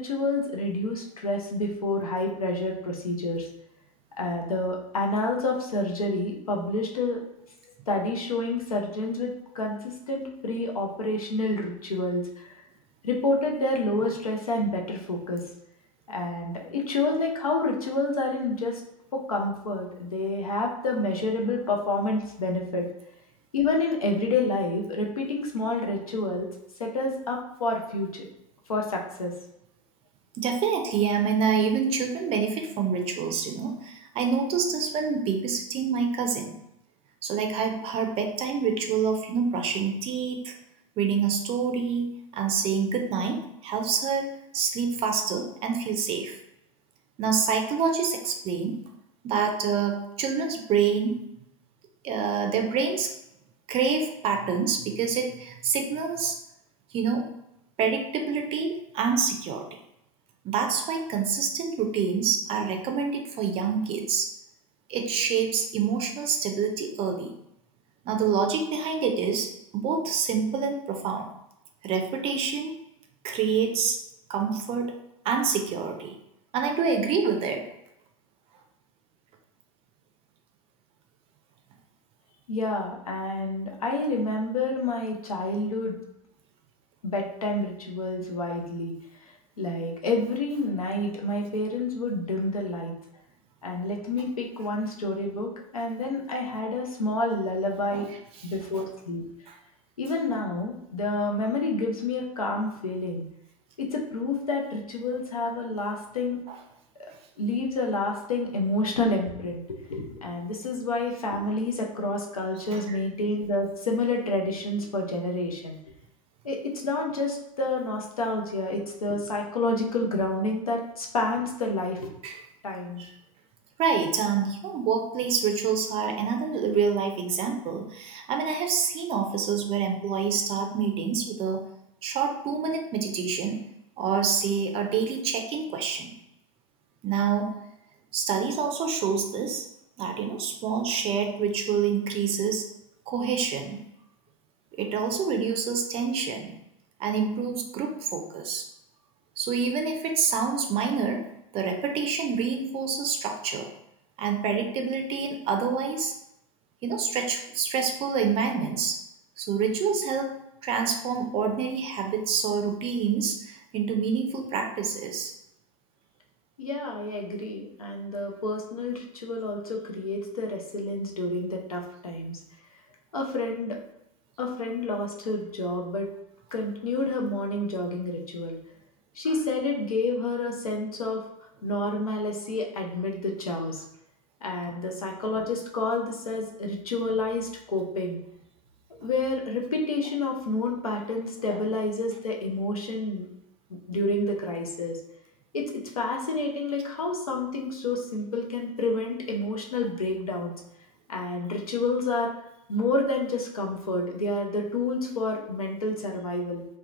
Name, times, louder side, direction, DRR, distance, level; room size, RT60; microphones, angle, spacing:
voice 1, 0.0-3.5 4.2-7.2 7.9-12.6 13.0-15.4 16.1-18.8 19.1-22.9 23.5-26.5 26.8-28.3 28.7-29.3 82.5-85.9 87.0-88.9 89.2-92.9 93.6-98.1 98.4-99.2 100.0-103.2 103.8-106.4 107.0-107.1 107.4-115.8 116.4-122.1 122.6-123.0 166.6-172.4 173.1-173.8 174.4-176.1 176.5-178.6 179.2-181.2 181.6-183.8 184.4-188.2 189.0-193.3 193.7-195.0 195.5-200.5 201.1-202.3 202.7-206.6, left 2 dB, 85° left, 1 dB, 0.5 m, -29 dB
voice 2, 30.3-36.6 37.2-40.5 41.0-46.4 47.2-48.8 49.2-51.2 52.0-53.1 53.7-56.4 56.9-57.3 57.8-59.8 60.4-64.3 64.9-67.3 68.1-71.3 71.8-72.7 73.2-74.0 74.3-74.9 75.2-76.2 76.5-77.6 97.9-98.1 99.5-99.6 106.5-106.6 112.7-113.0 122.2-122.4 123.0-123.1 123.8-131.6 132.0-133.6 134.0-136.1 137.0-137.5 138.1-139.6 140.0-142.7 143.1-143.8 144.8-146.5 147.0-148.7 149.4-151.3 151.5-153.7 154.2-156.1 156.8-159.0 159.4-165.3, right 6 dB, 35° right, 4 dB, 0.4 m, -27 dB
2.7 x 2.1 x 2.4 m, 0.82 s
figure-of-eight pair, 85°, 18 cm